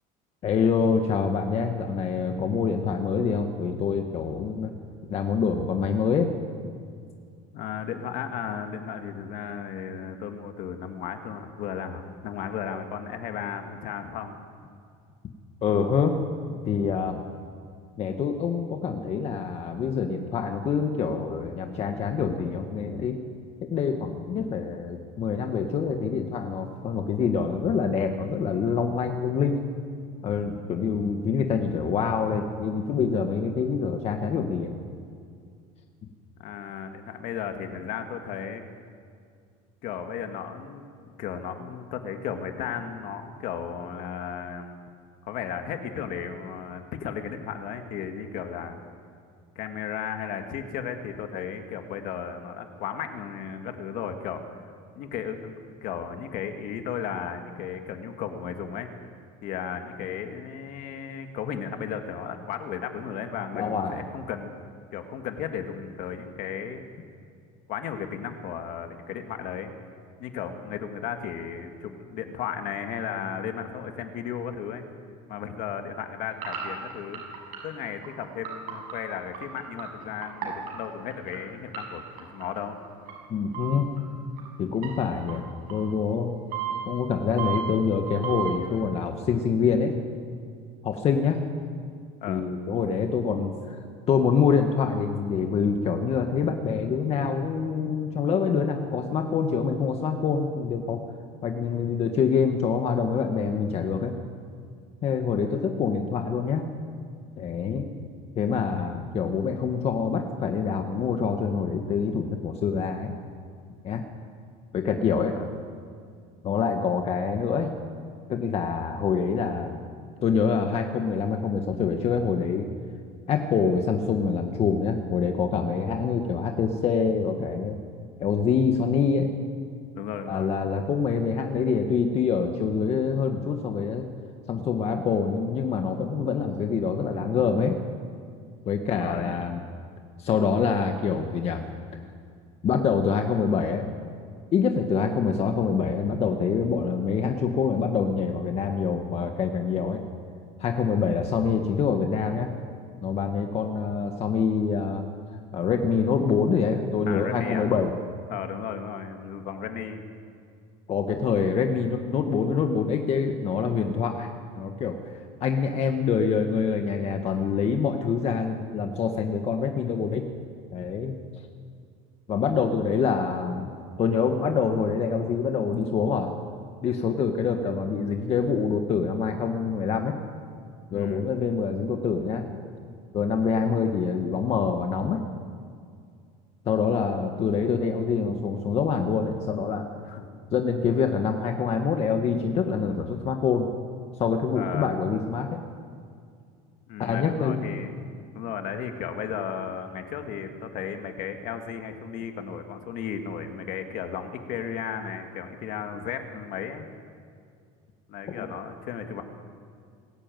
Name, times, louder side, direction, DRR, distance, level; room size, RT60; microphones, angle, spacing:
voice 1, 0.4-4.7 5.1-6.3 15.6-16.2 16.6-17.2 18.0-23.2 23.6-29.6 30.2-34.7 63.5-64.0 83.3-83.9 84.6-86.3 86.9-89.9 90.8-91.4 92.3-101.0 101.4-104.1 105.0-106.6 107.4-107.9 108.3-113.2 113.8-114.0 114.7-115.4 116.4-117.7 118.3-119.8 120.2-122.7 123.3-127.8 128.2-129.3 130.3-134.1 134.5-137.8 138.6-139.6 140.2-141.6 142.6-143.9 144.5-150.0 150.6-152.5 153.0-155.0 155.5-158.0 160.9-165.0 165.4-170.2 170.7-171.2 172.3-173.7 174.0-176.3 176.8-180.2 180.9-182.5 183.1-185.2 186.6-189.8 190.5-193.7 194.2-195.6 197.0-197.6 208.4-208.5, left 6 dB, 40° left, 5 dB, 1.5 m, -26 dB
voice 2, 7.5-14.4 36.4-38.6 39.8-44.8 45.2-48.8 49.6-54.4 55.0-58.9 59.4-64.5 64.9-66.8 67.7-69.7 70.2-74.8 75.3-77.2 77.6-82.0 82.3-82.8 92.2-92.4 105.4-105.7 115.3-115.5 129.9-130.5 138.9-139.4 157.1-157.8 158.3-160.0 180.9-181.3 190.0-190.3 194.5-194.9 196.9-197.9 198.3-206.9 208.1-209.2, left 8 dB, 55° left, 6 dB, 2.0 m, -35 dB
sound 1, 76.3-81.4 81.7-83.1 83.5-84.0 84.4-84.5 84.8-85.9 86.5-88.7, right 9 dB, 55° right, 6.8 m, -33 dB
21.5 x 13.5 x 9.2 m, 2.2 s
cardioid pair, 145°, 17 cm